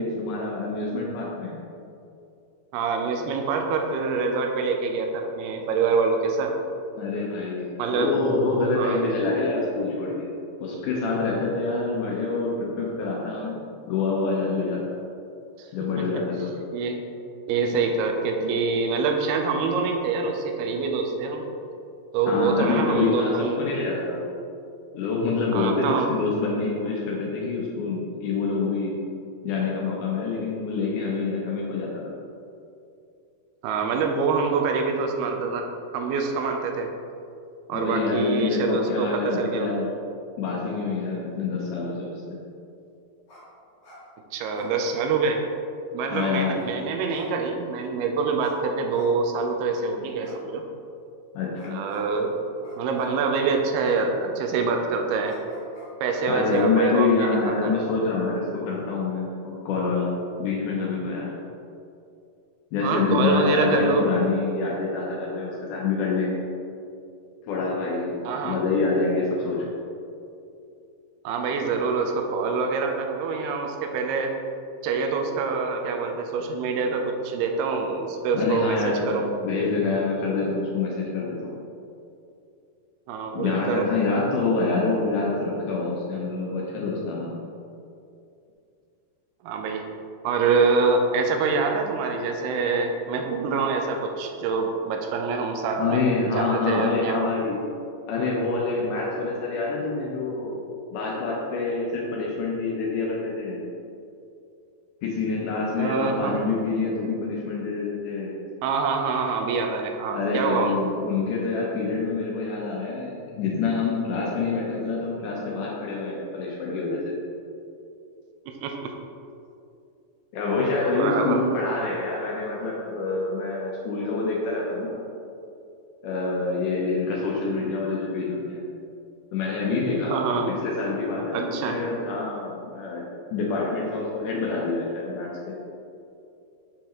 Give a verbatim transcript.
तुम्हारा amusement park में? हाँ, अम्यूजमेंट पार्क और फिर रिजॉर्ट भी लेके गया था अपने परिवार वालों के साथ। अरे भाई, वो मतलब वो गलत टाइम हाँ। पे चला गया यार स्कूल छोड़ के। उसके साथ रहता तो यार बढ़िया, वो ट्रिप ट्रिप कराता हमें, गोवा वोवा जा ले जाता जब बड़े हो जाते तो। ये ये सही था, क्योंकि मतलब शायद हम दोनों ही थे यार, उसके करीबी दोस्त थे हम। तो हो हाँ सकता है करीबी हम दोस्त, हाँ दोनों। सबको नहीं ले जाता वो। लोग मतलब हाँ बोलते थे, उससे तो दोस्त बनने की कोशिश करते थे कि उसको ये वो लोग भी जाने का मौका मिले, लेकिन वो लेके हम ही हम ही को जाता था। हाँ, मतलब वो हमको करीबी दोस्त मानता था, हम भी उसका मानते थे। और वही यार, अभी भी बाकी शायद देखो उसको प्यार पता चल गया हो। प्यार बात ही नहीं हुई यार इतने दस सालों से उससे। अच्छा, दस साल हो गए। मतलब हाँ मैंने यार। मैंने भी नहीं करी, मैं मेरे को भी बात करके दो साल तो ऐसे हो ही गए समझो। अच्छा। अ, मतलब बंदा अभी भी अच्छा है यार, अच्छे से ही बात करता है। पैसे हाँ वैसे यार, भी मैं मेरे को भी, भी नहीं हाँ यार, दिखाता। मैं सोच रहा हूँ यार इसको करता हूँ मैं इसको कॉल वॉल बीच में कभी तो यार, जैसे हाँ, कॉल दोबारा वगैरह कर सारे लो। पुरानी यादें ताज़ा करने हैं उसके साथ भी कर लेंगे थोड़ा भाई। हाँ हाँ। मजा ही आ जाएंगे ये सब सोच के। हाँ भाई, जरूर उसको कॉल वगैरह कर लो, या उसके पहले चाहिए तो उसका क्या बोलते हैं, सोशल मीडिया का कुछ देता हूँ, उस पे अरे उसको हाँ मैसेज यार, करो। भेज देना यार, मैं कर देता हूँ उसको, मैसेज कर देता हूँ। हाँ वही याद करो। रखा, याद तो होगा यार, वो याद तो रखा होगा उसने हम दोनों को, अच्छा दोस्त था वो। हाँ भाई। और अ, ऐसा कोई याद है तुम्हारी, जैसे मैं भूल रहा हूँ ऐसा कुछ जो बचपन में हम साथ अरे में हाँ जाते थे, हाँ, अरे या हाँ भाई, अरे वो वाले मैथ्स वाले सर याद है तुम्हें, जो बात बात पे सिर्फ पनिशमेंट दी दे दिया करते थे। किसी ने क्लास में अगर अ, पानी भी पी लिया तो भी पनिशमेंट दे देते थे। हाँ हाँ हाँ हाँ, अभी याद आया, हाँ अरे क्या हुआ भाई, उनको। उनके तो यार पीरियड में मेरे को याद आ रहा है, जितना हम क्लास में नहीं बैठे, उतना तो हम क्लास के बाहर खड़े हुए हैं पनिशमेंट की वजह से। यार वो शायद वही स्कूल बराबर। में पढ़ा रहे हैं यार, मैंने मतलब अ, मैं स्कूल का वो देखता रहता हूँ ना, अ, ये इनका सोशल मीडिया वाले जो पेज होते हैं, तो मैंने अभी देखा, हाँ हाँ। पिछले साल की बात है, तो अच्छा। उन्होंने हाँ डिपार्टमेंट में उसको हेड बना दिया है शायद मैथ्स के।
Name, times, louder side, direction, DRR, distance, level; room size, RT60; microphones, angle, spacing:
voice 1, 0.0-1.6 7.0-10.3 10.6-13.6 13.9-15.0 15.7-16.5 22.3-24.3 24.9-28.9 29.4-32.1 37.7-39.9 40.4-42.4 46.1-46.6 51.3-51.8 56.3-60.1 60.4-61.3 62.7-66.4 67.5-69.7 78.3-81.6 83.3-87.5 95.8-97.6 98.1-100.6 100.9-103.6 105.0-108.3 110.1-117.2 120.3-125.1 126.0-128.6 129.3-135.5, left 3 dB, 80° left, -4 dB, 1.8 m, -26 dB
voice 2, 2.7-6.5 7.8-8.1 8.8-9.0 15.6-15.7 16.0-16.1 16.7-17.0 17.5-21.5 22.1-23.6 25.5-26.1 33.6-35.7 35.9-36.9 37.7-39.8 44.3-45.4 45.9-50.6 51.7-52.3 52.8-55.4 56.0-57.7 62.8-64.1 68.2-68.6 71.2-74.3 74.8-79.2 83.1-83.9 89.4-89.9 90.2-97.2 105.8-106.4 108.6-110.9 118.5-118.9 121.0-121.4 130.1-130.5 131.3-131.8, right 4 dB, 85° right, 3 dB, 2.6 m, -25 dB
sound 1, 43.3-43.4 43.7-44.0 44.5-45.3 46.1-46.7 47.1-47.8 48.4-48.5 48.9-49.5 50.2-50.9 51.5-52.1 52.6-53.2 53.8-54.4 55.2-55.9 56.5-57.2, equal, 50° left, 1.8 m, -50 dB
7.1 x 4.7 x 2.9 m, 2.6 s
omnidirectional pair, 4.5 m